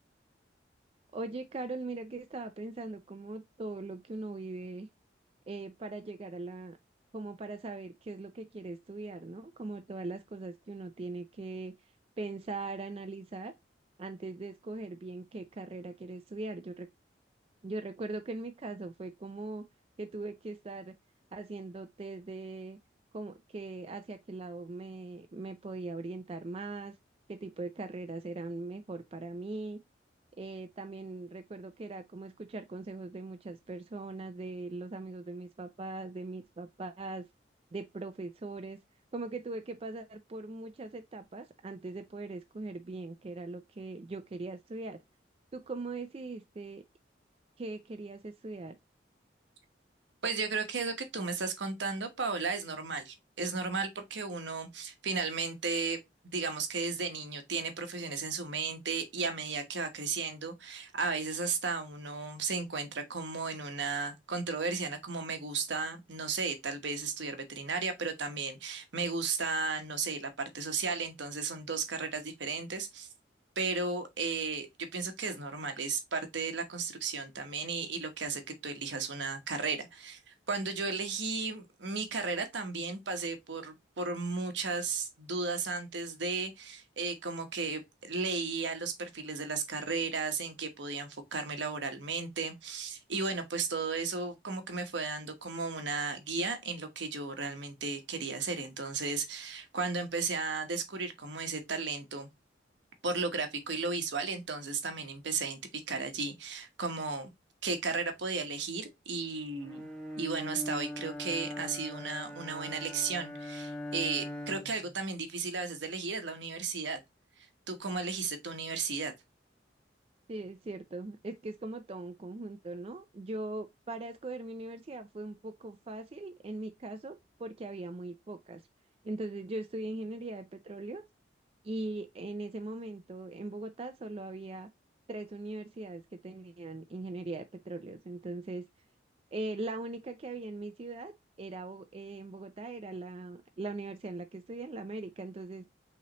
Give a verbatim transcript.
Oye, Carol, mira que estaba pensando como todo lo que uno vive eh, para llegar a la, como para saber qué es lo que quiere estudiar, ¿no? Como todas las cosas que uno tiene que pensar, analizar antes de escoger bien qué carrera quiere estudiar. Yo, re- yo recuerdo que en mi caso fue como que tuve que estar haciendo test de como que hacia qué lado me, me podía orientar más, qué tipo de carreras eran mejor para mí. Eh, también recuerdo que era como escuchar consejos de muchas personas, de los amigos de mis papás, de mis papás, de profesores, como que tuve que pasar por muchas etapas antes de poder escoger bien qué era lo que yo quería estudiar. ¿Tú cómo decidiste qué querías estudiar? Pues yo creo que lo que tú me estás contando, Paola, es normal. Es normal porque uno finalmente, digamos que desde niño tiene profesiones en su mente y a medida que va creciendo, a veces hasta uno se encuentra como en una controversia, ¿no? Como me gusta, no sé, tal vez estudiar veterinaria, pero también me gusta, no sé, la parte social, entonces son dos carreras diferentes. Pero eh, yo pienso que es normal, es parte de la construcción también y, y lo que hace que tú elijas una carrera. Cuando yo elegí mi carrera también pasé por, por muchas dudas antes de, eh, como que leía los perfiles de las carreras, en qué podía enfocarme laboralmente. Y bueno, pues todo eso como que me fue dando como una guía en lo que yo realmente quería hacer. Entonces, cuando empecé a descubrir como ese talento por lo gráfico y lo visual, entonces también empecé a identificar allí como qué carrera podía elegir y, y bueno, hasta hoy creo que ha sido una, una buena elección. Eh, creo que algo también difícil a veces de elegir es la universidad. ¿Tú cómo elegiste tu universidad? Sí, es cierto. Es que es como todo un conjunto, ¿no? Yo para escoger mi universidad fue un poco fácil en mi caso porque había muy pocas. Entonces yo estudié ingeniería de petróleos y en ese momento en Bogotá solo había tres universidades que tenían ingeniería de petróleos. Entonces eh, la única que había en mi ciudad era Bo- eh, en Bogotá, era la, la universidad en la que estudié, en la América. Entonces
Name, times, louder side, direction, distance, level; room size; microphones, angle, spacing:
voice 1, 1.1-4.9 5.5-6.8 7.1-11.7 12.2-13.5 14.0-16.9 17.6-19.6 20.0-20.9 21.3-22.8 23.1-27.0 27.3-29.8 30.4-37.3 37.7-38.8 39.1-45.0 45.5-46.8 47.6-48.8 120.3-128.6 129.0-131.0 131.6-134.7 135.1-138.6 139.3-141.1 141.4-145.7, right 2 dB, 30° right, 0.4 m, -40 dB
voice 2, 50.2-56.0 56.2-73.1 73.6-102.3 103.0-107.3 107.6-109.9 110.2-117.0 117.7-119.1, right 4 dB, 80° right, 1.1 m, -35 dB
Bowed string instrument, 109.6-114.9, left 1 dB, 5° left, 0.8 m, -41 dB
5.5 x 3.1 x 2.9 m
head